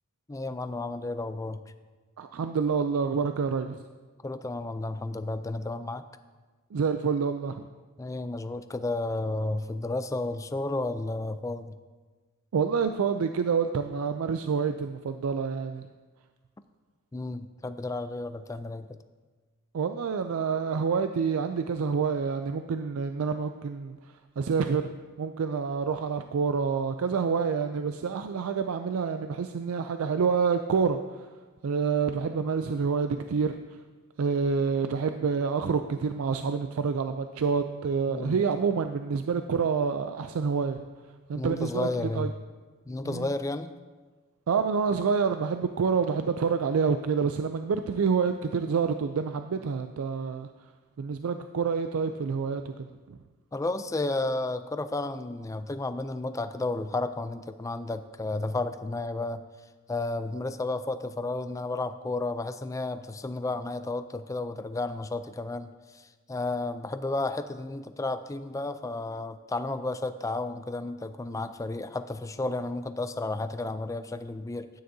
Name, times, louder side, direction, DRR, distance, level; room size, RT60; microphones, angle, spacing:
voice 1, 0.3-1.6 4.2-6.0 8.0-11.8 17.1-19.0 38.1-38.4 41.4-42.4 42.9-43.7 53.5-59.4 59.9-74.7, left 2 dB, 15° left, 11 dB, 0.3 m, -32 dB
voice 2, 2.2-3.8 6.7-7.6 12.5-15.9 19.7-24.0 24.4-24.9 25.2-31.0 31.6-33.6 34.2-40.8 41.3-42.3 43.0-43.3 44.5-50.5 51.0-52.9, right 5 dB, 85° right, 8 dB, 0.4 m, -27 dB
12.5 x 9.5 x 2.7 m, 1.3 s
head